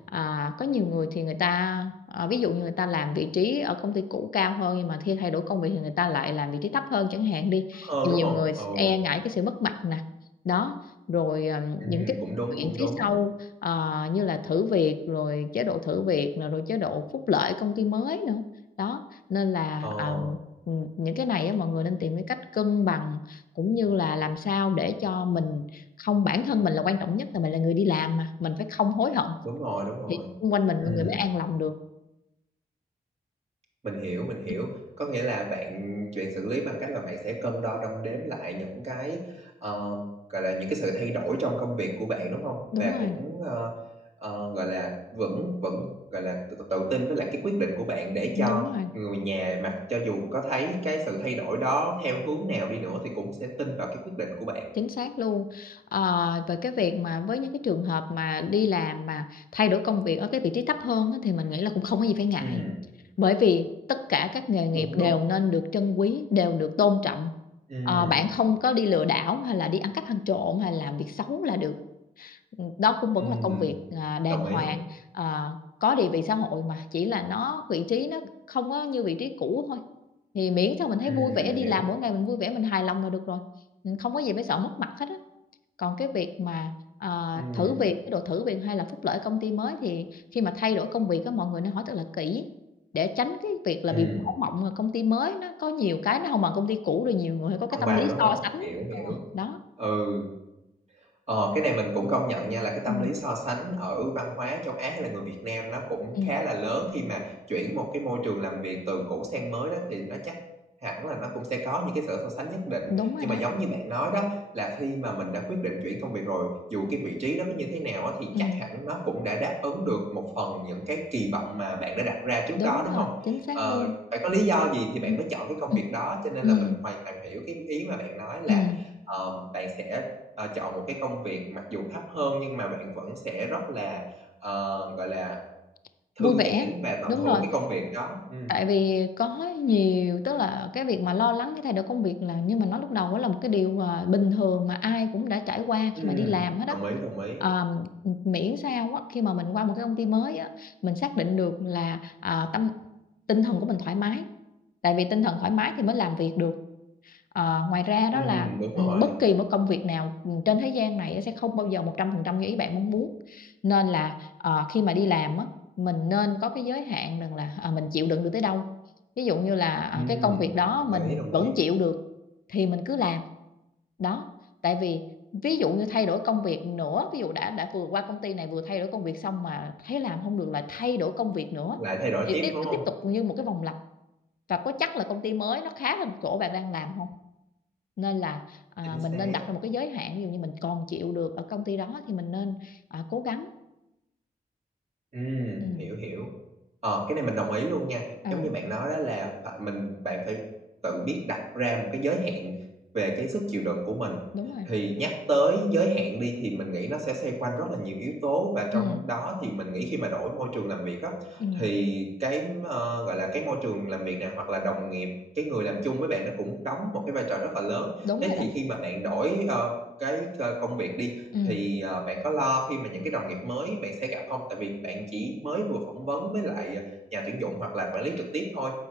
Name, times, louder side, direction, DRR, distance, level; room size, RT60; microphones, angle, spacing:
voice 1, 0.1-10.0 10.4-10.8 11.1-12.1 12.5-13.3 13.6-18.4 18.8-19.0 19.3-20.4 20.7-29.4 30.1-31.7 34.5-34.6 42.7-43.2 48.4-48.9 54.8-62.6 63.2-67.3 67.9-71.8 72.2-74.8 75.1-78.2 78.5-79.8 80.3-83.4 83.8-85.2 85.8-86.7 87.0-92.5 92.9-98.7 98.9-99.6 102.9-103.1 106.1-106.3 112.9-113.4 118.3-118.6 122.6-123.9 125.0-125.2 125.7-125.8 126.4-126.8 128.5-128.8 136.2-136.7 137.1-137.4 138.5-146.8 147.4-152.7 153.3-154.3 154.8-156.6 157.1-165.5 165.8-168.6 169.2-172.0 172.5-173.2 174.0-174.2 174.6-175.0 175.3-181.8 182.4-183.7 184.5-187.1 188.0-193.5 195.6-195.9 198.2-198.5 204.3-204.7 208.7-209.0 211.4-211.7 218.0-218.5 221.3-221.6, left 6 dB, 65° left, 11 dB, 0.5 m, -27 dB
voice 2, 7.8-8.9 11.8-13.1 19.8-20.3 29.4-30.3 30.8-31.2 33.8-34.7 35.0-43.7 44.2-48.7 48.9-54.7 62.4-62.7 64.7-65.2 67.7-68.2 73.2-73.7 74.3-74.8 81.0-81.8 87.3-87.8 93.9-94.2 97.7-98.3 98.6-99.3 99.8-100.3 101.3-110.4 110.8-112.9 113.2-123.1 123.5-128.6 129.1-130.1 130.4-134.0 134.4-135.4 136.2-138.6 146.0-146.4 146.7-147.4 158.1-159.1 169.9-170.5 170.8-171.5 181.8-182.8 188.8-189.4 195.1-196.3 196.8-198.0 198.3-200.4 200.8-202.6 202.9-204.2 204.6-219.7 220.0-226.8 227.1-228.7, right 1 dB, 40° right, -1 dB, 2.4 m, -30 dB
8.6 x 4.7 x 6.3 m, 0.93 s
cardioid pair, 70°, 16 cm